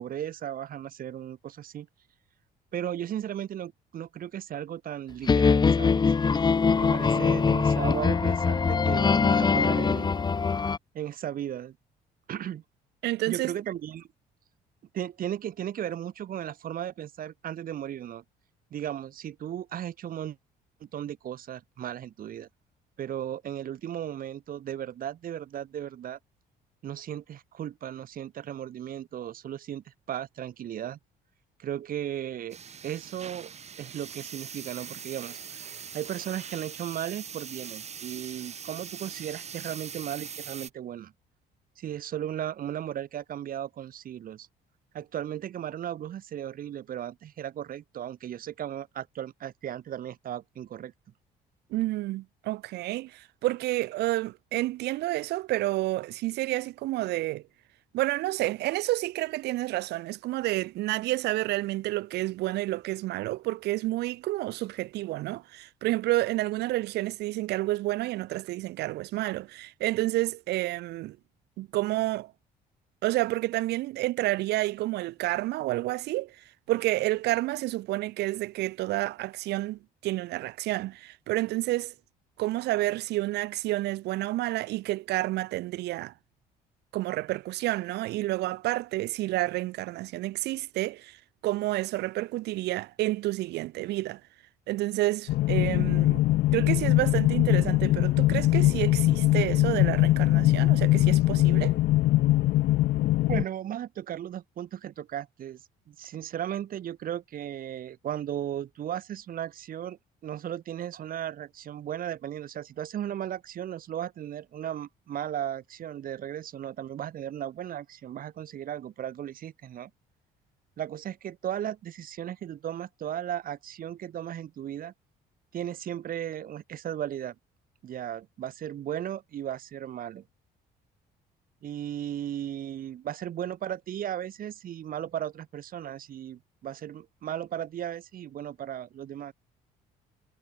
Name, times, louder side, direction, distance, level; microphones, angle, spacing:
voice 1, 0.0-1.9 2.7-6.1 6.8-10.2 10.9-11.8 12.3-12.6 13.3-14.1 14.9-18.2 18.7-20.4 20.8-22.5 23.0-26.2 26.8-31.0 31.6-32.6 32.8-33.5 33.8-35.6 35.9-41.1 41.8-44.5 44.9-50.9 103.3-119.9 120.8-124.9 125.5-127.4 127.8-130.2 131.6-139.3, right 10 dB, 55° right, 5.2 m, -36 dB
sound 1, 5.3-10.8, left 5 dB, 25° left, 1.2 m, -23 dB
voice 2, 13.0-13.5 51.7-57.4 57.9-71.2 71.6-72.3 73.0-81.9 82.4-86.1 86.9-91.2 91.4-94.2 94.7-96.2 96.5-101.8, right 17 dB, 80° right, 1.2 m, -29 dB
sound 2, 32.5-40.7, right 7 dB, 40° right, 3.8 m, -42 dB
Glass Shower Screen Contact Mic Recording, 95.3-103.4, left 16 dB, 75° left, 1.1 m, -22 dB
cardioid pair, 110°, 17 cm